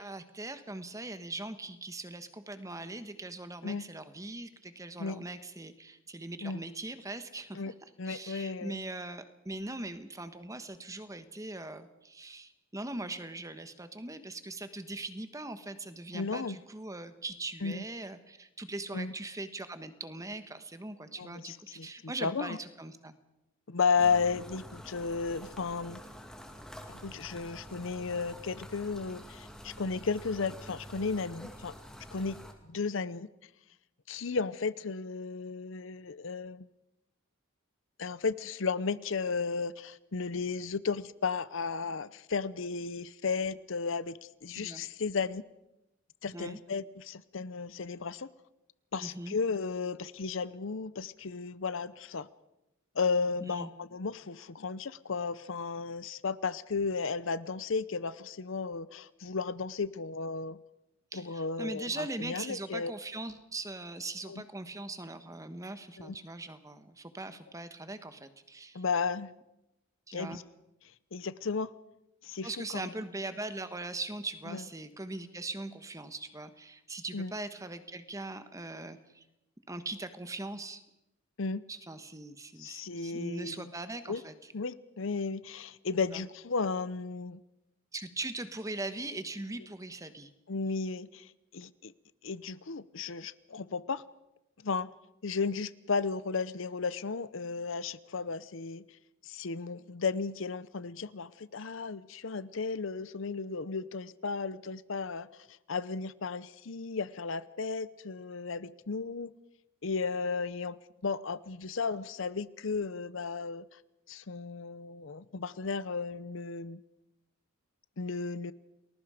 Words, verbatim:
Caractère comme ça, il y a des gens qui qui se laissent complètement aller. Dès qu'elles ont leur mec, c'est Mmh. leur vie. Dès qu'elles ont leur Oui. mec, c'est c'est limite leur Mmh. métier presque. Oui, oui, oui, oui, oui. Mais heu, mais non, mais enfin pour moi ça a toujours été, heu non, non, moi je je laisse pas tomber parce que ça te définit pas en fait. Ça devient pas du Non. coup, heu, qui tu Mmh. es, heu, toutes les soirées que Mmh. tu fais, tu ramènes ton mec, enfin c'est bon quoi, tu Non, vois? mais Du coup, c'est c'est moi hyper j'aime bien, pas les hein. trucs comme ça. Bah, écoute, heu, enfin, écoute, je je connais, heu, quelques, heu, je connais quelques am enfin je connais une amie, enfin je connais deux amies qui en fait, heu heu bah, en fait leur mec, heu, ne les autorise pas à faire des fêtes, heu, avec juste Ouais. ses amis. Certaines Ouais. fêtes ou certaines, heu, célébrations parce Mmh que, mh. heu, parce qu'il est jaloux, parce que voilà tout ça. Heu, bah, à un Mmh. moment faut faut grandir quoi. Enfin, c'est pas parce qu'elle va danser qu'elle va forcément, heu, vouloir danser pour, heu, pour, Non, heu, mais déjà les mecs s'ils ont avec, pas heu confiance, heu, s'ils ont pas confiance en leur, heu, meuf, enfin Mmh. tu vois genre, heu, faut pas faut pas être avec en fait. Bah, Tu eh oui, vois? exactement. C'est Je pense fou que c'est quand un peu le même. b.a-ba de la relation, tu vois? Ouais. C'est communication, confiance, tu vois? Si tu peux Mmh. pas être avec quelqu'un, heu, en qui tu as confiance, Mmh. enfin c'est c'est c'est ne sois C'est pas avec en oui, fait. oui, oui, oui, oui et bah, du coup, hem Parce que tu te pourris la vie et tu lui pourris sa vie. Oui, oui et et et du coup, je je comprends pas. Enfin, je ne juge pas de relation les relations, heu, à chaque fois, bah, c'est c'est mon groupe d'amis qui est là en train de dire: «Bah, en fait, ah, tu vois untel, heu, son mec le lui autorise pas l'autorise pas à à venir par ici, à faire la fête, heu, avec nous» et heu et en plus bon, en plus de ça, on savait que, heu, bah, heu, son son partenaire, heu, ne ne ne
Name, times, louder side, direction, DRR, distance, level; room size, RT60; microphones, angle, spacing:
voice 1, 0.0-7.7 8.0-23.1 44.6-44.8 46.3-46.6 49.0-49.4 53.4-53.7 61.1-68.8 70.1-70.4 72.4-79.2 79.7-80.8 81.7-84.5 86.1-86.2 87.9-90.3, right 2 dB, 15° right, 10 dB, 1.2 m, -41 dB
voice 2, 8.0-8.8 16.1-16.6 17.6-17.8 18.9-19.1 21.2-22.6 23.7-26.0 26.9-31.7 32.1-32.4 32.6-33.3 34.1-36.7 38.0-45.4 46.2-48.3 48.9-52.3 52.9-60.6 61.1-62.9 64.3-64.4 66.0-66.2 68.7-69.3 70.1-70.4 71.1-71.7 72.2-72.9 74.5-74.6 77.1-77.3 81.4-81.6 82.6-83.7 84.1-84.2 84.5-87.4 90.5-91.9 92.2-94.0 94.6-94.9 95.2-98.8 99.2-105.3 105.7-109.3 109.8-113.8 114.1-116.8 118.0-118.5, left 4 dB, 65° left, 17 dB, 0.7 m, -34 dB
sound 1, 24.0-32.5, equal, 5° left, 2.4 m, -48 dB
30.0 x 20.5 x 5.0 m, 0.89 s
head